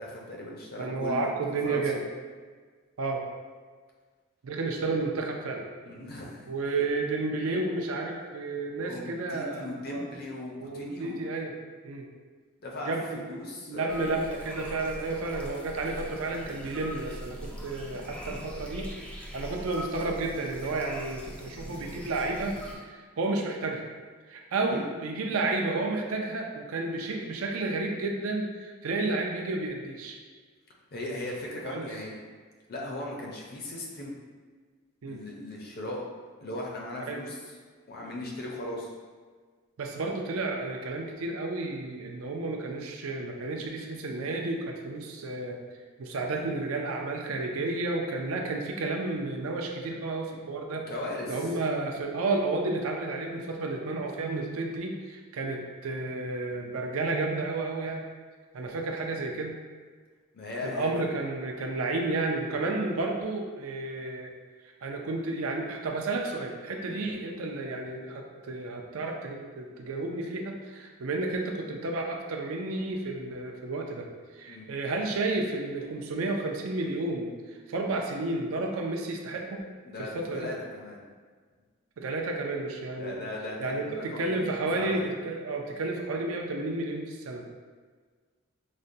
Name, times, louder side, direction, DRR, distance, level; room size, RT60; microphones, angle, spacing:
voice 1, 0.0-1.3 1.6-2.0 5.8-6.5 8.8-11.2 12.6-14.1 24.7-24.9 30.9-32.1 32.7-34.1 35.1-36.0 36.4-37.5 37.9-38.9 50.9-51.4 60.3-60.9 66.9-67.0 74.5-74.7 79.8-81.0 83.0-84.4 84.7-85.1, left 1 dB, 45° left, -2 dB, 0.6 m, -38 dB
voice 2, 0.8-2.0 3.0-3.2 4.4-5.6 6.5-10.1 10.6-11.5 11.8-12.1 12.9-18.9 19.2-22.6 22.9-23.8 24.3-30.2 31.6-31.9 35.0-35.2 37.1-37.2 39.8-45.6 46.0-50.9 51.3-58.0 58.5-59.5 60.6-64.3 64.8-74.1 74.3-79.6 80.0-80.5 82.0-83.2 83.6-87.5, right 2 dB, 70° right, 1 dB, 0.5 m, -31 dB
sound 1, 13.9-22.7, equal, 5° left, 0.3 m, -42 dB
5.0 x 2.2 x 2.6 m, 1.5 s
head